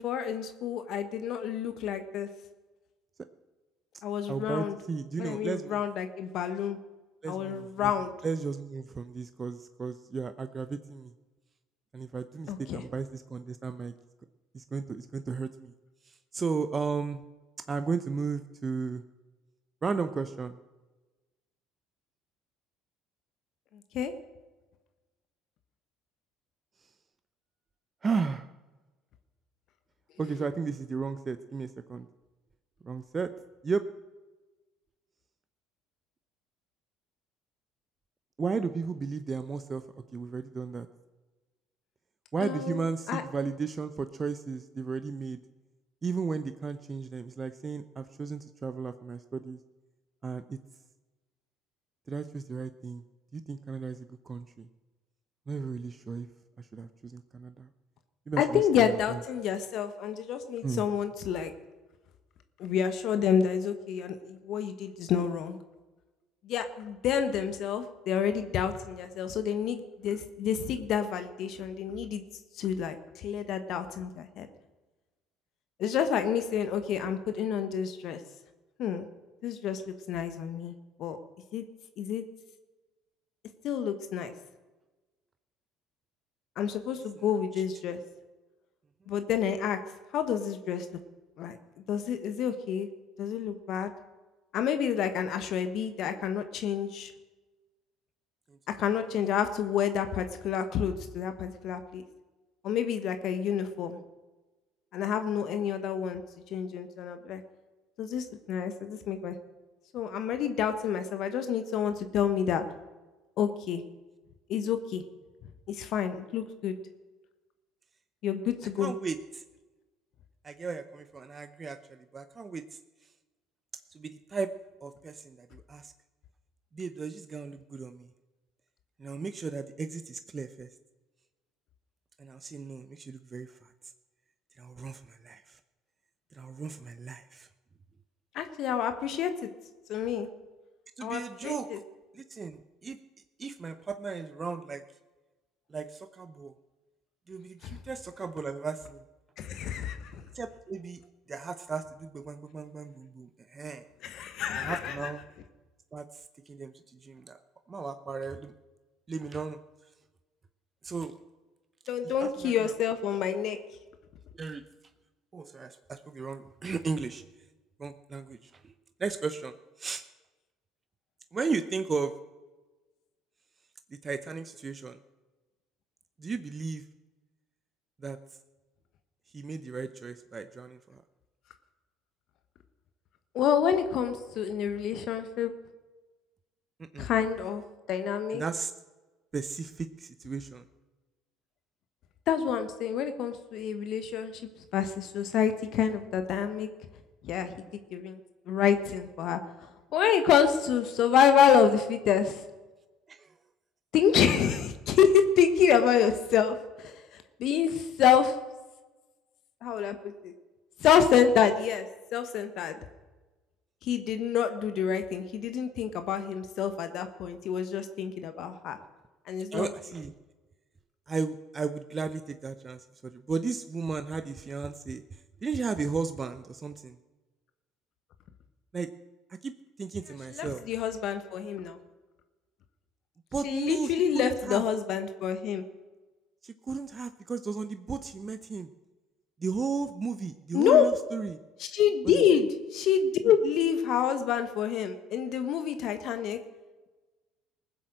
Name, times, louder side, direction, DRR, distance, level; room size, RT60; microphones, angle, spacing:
voice 1, 0.0-2.3 4.0-4.8 5.2-6.8 7.3-8.1 12.5-12.8 23.9-24.1 42.4-43.2 58.4-61.5 62.6-65.6 66.4-72.2 72.5-74.5 75.8-78.2 78.8-79.1 79.4-80.7 81.0-81.2 81.5-81.6 82.0-82.2 83.6-84.3 86.6-88.0 89.1-89.8 90.1-90.9 91.4-91.6 91.9-92.9 93.2-93.9 94.5-97.1 98.7-102.0 102.6-104.0 104.9-106.2 106.5-107.4 108.0-109.4 109.9-112.6 113.4-113.8 114.5-115.0 115.7-116.8 118.2-118.9 138.3-139.5 139.9-140.3 141.0-141.8 147.6-147.8 149.4-150.2 154.0-155.1 161.9-163.6 183.3-185.5 187.0-187.6 187.9-188.4 192.3-194.4 194.7-196.7 197.2-197.6 197.9-198.2 198.5-199.4 199.9-202.4 203.9-208.4 209.6-210.3 210.8-211.9 212.1-212.8 213.8-218.8 219.3-219.7 230.3-231.8 233.4-235.6 240.5-240.9 241.6-246.4, left 8 dB, 60° left, 9 dB, 1.1 m, -28 dB
voice 2, 4.3-5.8 7.2-7.9 8.2-11.1 11.9-13.9 14.5-15.7 16.1-17.2 17.7-19.0 19.8-20.6 28.0-28.5 30.2-32.1 32.8-33.3 33.6-33.8 38.4-39.8 40.1-40.9 42.3-45.4 46.0-49.6 50.2-50.6 52.1-53.0 53.3-54.7 55.5-56.3 56.6-57.7 58.3-59.2 60.6-60.9 118.8-119.4 120.4-122.8 123.9-124.5 124.8-125.9 126.7-128.1 129.0-130.7 132.2-133.5 134.6-135.6 136.3-137.5 141.0-141.8 142.1-143.0 143.4-144.8 145.7-146.5 147.3-149.0 150.3-151.0 151.3-153.9 154.5-155.2 155.9-157.4 157.7-158.5 159.1-159.6 160.8-161.2 162.2-162.7 164.3-164.7 165.3-167.2 167.8-168.7 169.0-170.0 171.3-172.1 173.9-175.0 176.2-176.8 178.0-178.2 179.3-181.0 186.9-187.1 188.3-188.7 189.3-190.6 203.1-203.3 219.5-220.1 221.1-227.0 228.7-228.9 229.4-229.5 229.8-230.6 233.3-234.6 236.4-238.7 239.4-241.4 242.0-242.2, right 5 dB, 30° right, 10 dB, 0.8 m, -35 dB
20.0 x 7.7 x 6.5 m, 1.2 s
hypercardioid pair, 65°, 0 cm